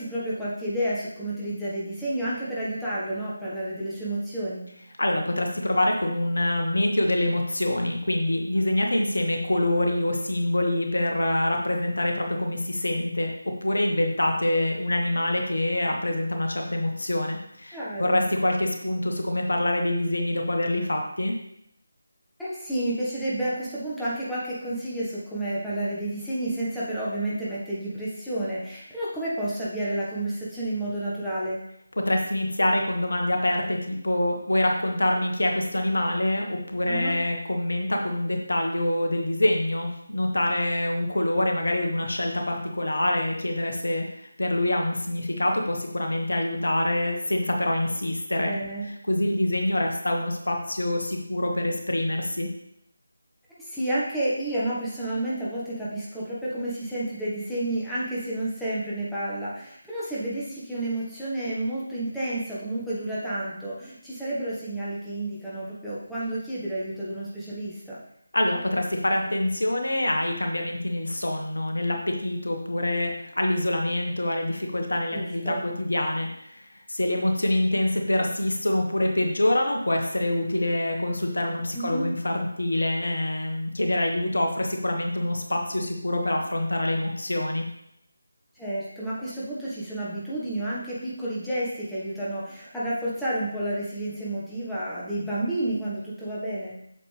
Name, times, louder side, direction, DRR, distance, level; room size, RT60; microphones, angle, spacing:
voice 1, 0.0-4.6 17.7-18.2 22.4-31.6 36.9-37.1 48.4-48.8 53.6-68.0 75.1-75.6 81.7-82.1 88.5-96.7, right 1 dB, ahead, -11 dB, 1.6 m, -30 dB
voice 2, 5.0-13.3 13.6-21.3 32.0-48.5 48.8-52.5 68.3-87.6, left 1 dB, 65° left, 2 dB, 1.5 m, -25 dB
8.5 x 6.8 x 3.5 m, 0.74 s
figure-of-eight pair, 160°, 0 cm